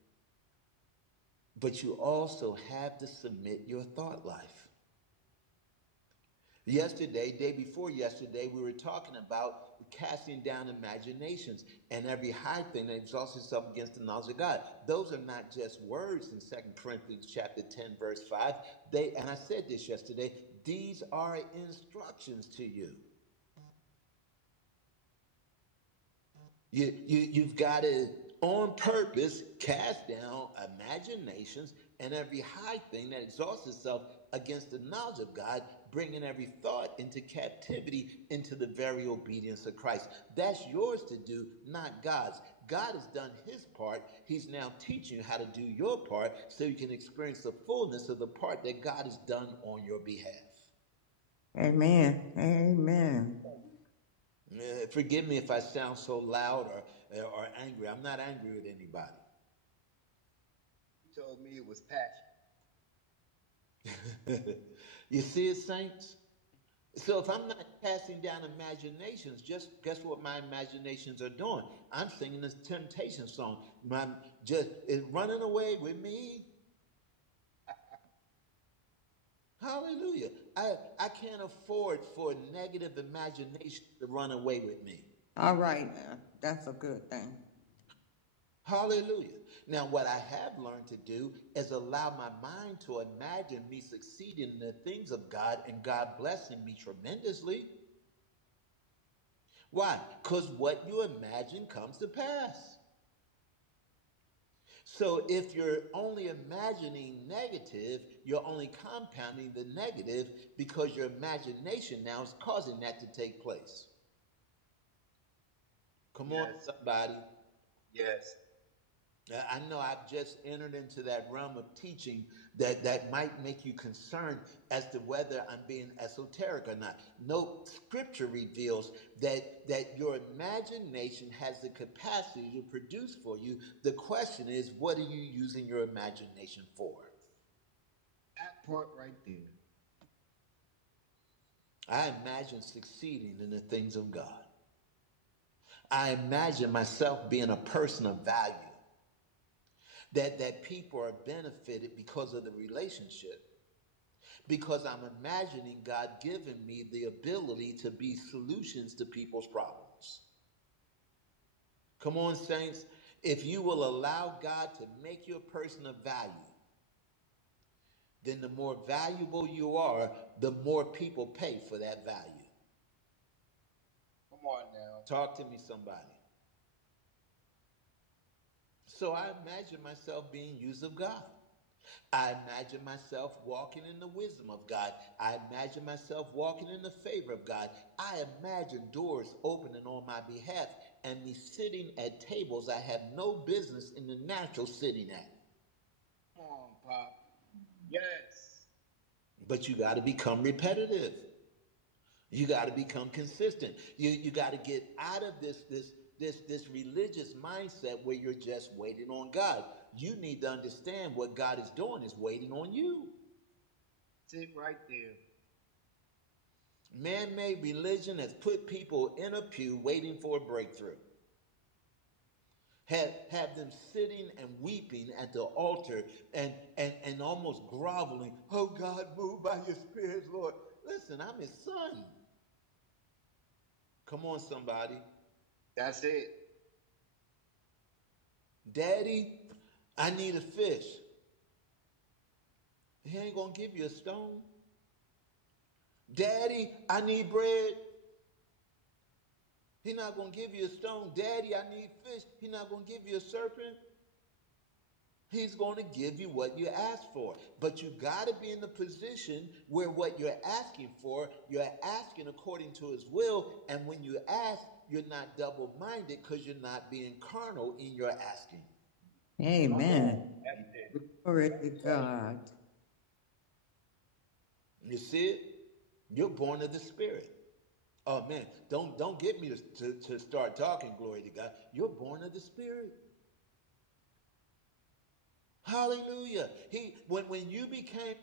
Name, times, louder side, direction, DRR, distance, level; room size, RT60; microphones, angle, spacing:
voice 1, 1.6-4.7 6.7-9.5 9.9-22.9 23.6-23.7 26.4-28.1 28.4-31.7 32.0-34.0 34.3-35.6 35.9-44.0 44.3-50.4 54.5-59.1 63.8-66.1 66.9-67.5 67.8-71.6 71.9-73.6 73.8-74.2 74.4-76.4 79.6-80.3 80.6-85.0 88.7-97.7 99.5-102.8 104.7-113.9 116.1-116.5 116.8-117.2 119.3-137.1 141.9-144.4 145.7-148.7 149.8-153.4 154.2-159.7 160.0-160.2 162.0-166.4 168.2-170.1 170.4-172.5 175.1-176.1 178.9-181.3 181.8-195.3 199.4-201.1 202.3-205.9 206.2-209.6 209.9-213.1 216.9-221.0 222.9-230.5 230.8-232.1 234.1-235.0 238.7-239.3 240.0-241.0 243.0-244.4 246.1-247.7 249.8-253.8 255.3-268.7 274.8-275.4 276.1-277.3 278.1-282.9 285.6-288.1, right 5 dB, 50° right, 11 dB, 0.6 m, -37 dB
voice 2, 51.5-53.3 85.4-86.2 86.4-87.3 269.4-270.2 271.3-272.4, left 7 dB, 80° left, 14 dB, 1.0 m, -29 dB
voice 3, 61.1-62.1 77.7-78.0 116.3-116.5 117.9-118.3 138.4-139.5 174.3-175.0 196.4-197.1 197.5-198.6 214.3-215.2 235.8-236.3 269.7-270.9 271.5-272.1, right 9 dB, 80° right, 14 dB, 0.9 m, -40 dB
10.5 x 9.1 x 6.3 m, 1.0 s
omnidirectional pair, 1.1 m